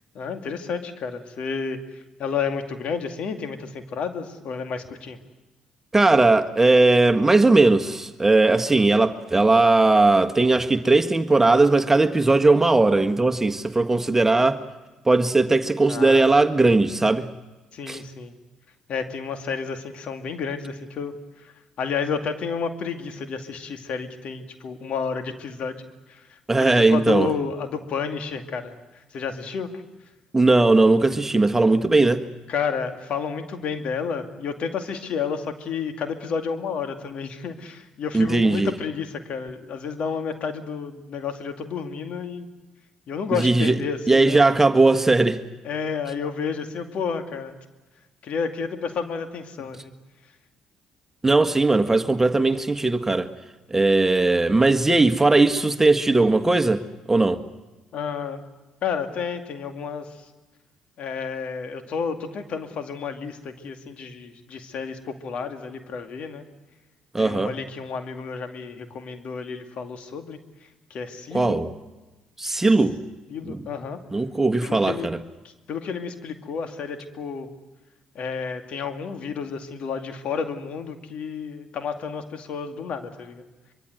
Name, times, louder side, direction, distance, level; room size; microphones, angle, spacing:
voice 1, 0.1-1.8 2.2-5.2 15.9-16.3 17.7-18.3 18.9-29.8 32.5-42.5 43.1-44.4 45.6-47.5 48.2-49.9 57.9-58.4 58.8-60.2 61.0-66.4 67.2-70.4 70.9-71.6 73.3-74.0 74.6-75.1 75.4-77.5 78.1-83.4, left 6 dB, 60° left, 2.3 m, -31 dB
voice 2, 5.9-14.6 15.0-17.3 17.9-18.0 26.5-27.3 30.3-32.3 38.1-38.7 43.3-43.7 44.1-45.4 51.2-53.3 53.7-57.4 67.1-67.6 71.3-71.7 72.4-73.0 73.5-73.6 74.1-75.2, right 2 dB, 15° right, 1.6 m, -18 dB
24.0 x 24.0 x 8.0 m
hypercardioid pair, 55°, 2 cm